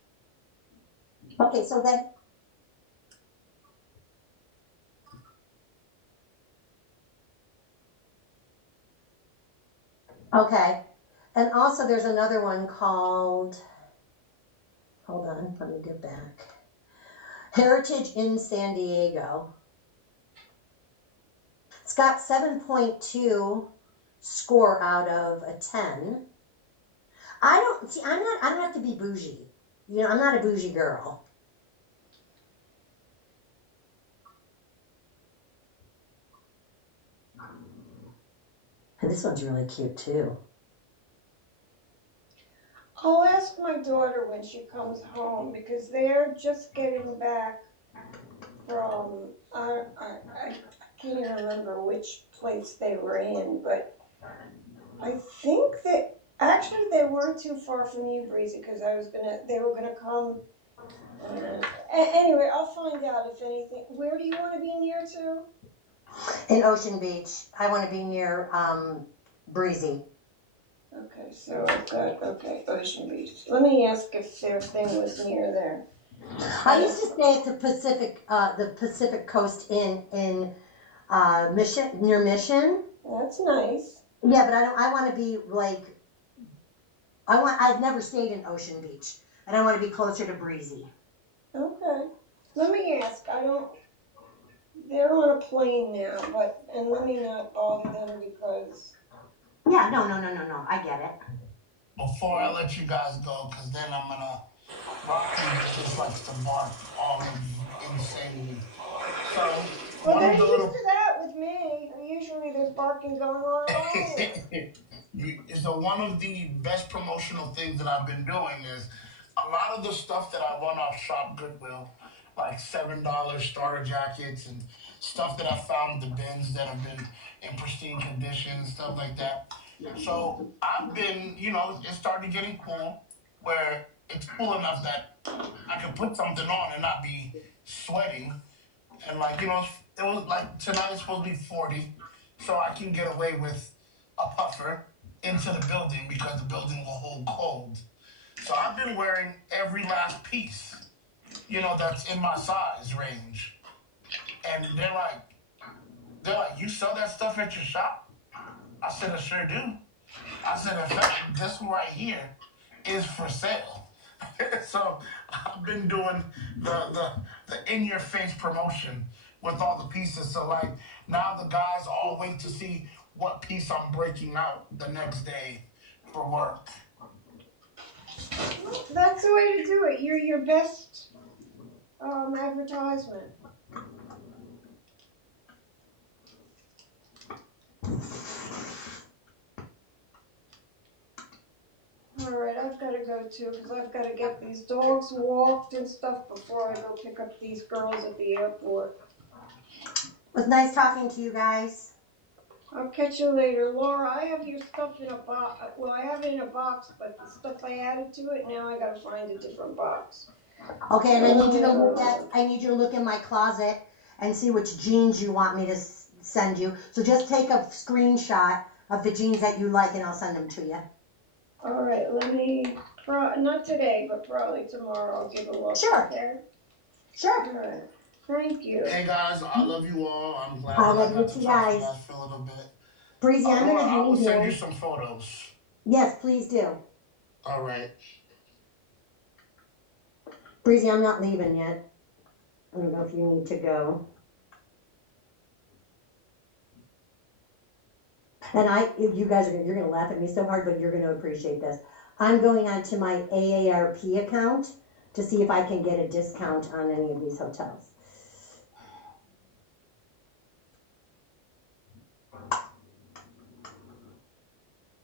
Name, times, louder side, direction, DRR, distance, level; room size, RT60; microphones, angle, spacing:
voice 1, 1.4-2.0 10.3-10.8 11.3-13.8 15.1-16.5 17.0-19.5 22.0-23.7 24.2-26.2 27.2-29.4 29.9-31.1 37.4-37.8 39.0-40.3 47.9-48.4 50.2-50.4 54.2-55.1 60.8-61.6 66.1-69.0 69.5-70.0 76.2-80.5 81.1-82.9 84.2-85.9 86.4-86.5 87.3-89.1 89.5-90.9 96.9-97.0 97.8-97.9 99.1-99.2 99.7-101.1 104.9-105.0 129.8-130.3 130.8-130.9 134.3-134.4 135.5-135.7 142.4-142.5 148.4-148.5 149.9-150.0 155.6-155.7 158.3-158.7 160.2-160.3 162.7-162.8 166.6-166.8 172.0-172.1 175.0-175.1 176.1-176.2 181.6-181.7 183.7-184.6 187.8-189.0 192.2-192.3 196.7-196.8 199.4-199.5 200.3-201.7 207.2-207.3 210.6-213.8 214.2-220.8 225.7-226.0 227.2-227.5 229.5-229.7 230.7-231.8 233.2-234.5 235.9-236.8 240.6-241.8 242.7-244.1 248.4-254.7 255.1-257.8 258.8-259.1 262.3-262.6, left 5 dB, 85° left, -1 dB, 1.0 m, -25 dB
voice 2, 43.0-47.5 48.7-50.6 51.0-52.2 52.4-53.8 55.0-56.0 56.4-60.4 61.2-65.4 70.9-75.8 76.7-76.9 83.0-83.8 91.5-92.1 92.6-93.8 94.7-98.9 102.3-102.5 110.0-114.3 127.9-128.0 132.7-132.8 135.2-135.5 148.4-148.5 151.3-151.4 154.6-154.7 160.1-160.5 161.1-161.2 177.8-181.1 182.0-183.3 192.2-198.9 199.7-199.9 202.7-207.1 207.4-210.2 210.6-210.7 211.2-212.2 221.6-226.3 227.4-227.8 228.3-228.9, right 1 dB, 35° right, 0 dB, 0.6 m, -27 dB
voice 3, 102.0-108.6 109.2-109.7 110.0-110.7 113.7-114.7 115.1-130.3 130.6-132.9 133.5-133.8 134.1-135.0 135.7-137.3 137.7-138.3 139.0-141.9 142.1-143.7 144.2-144.8 145.2-150.8 151.5-153.5 154.4-155.2 156.2-157.9 158.8-159.7 160.4-162.3 162.8-176.8 228.8-232.6 233.4-235.5 237.4-238.2, left 2 dB, 65° left, 4 dB, 0.7 m, -31 dB
sound 1, 104.7-110.1, right 1 dB, 80° right, 1.3 m, -36 dB
3.2 x 2.2 x 2.2 m, 0.37 s
omnidirectional pair, 1.3 m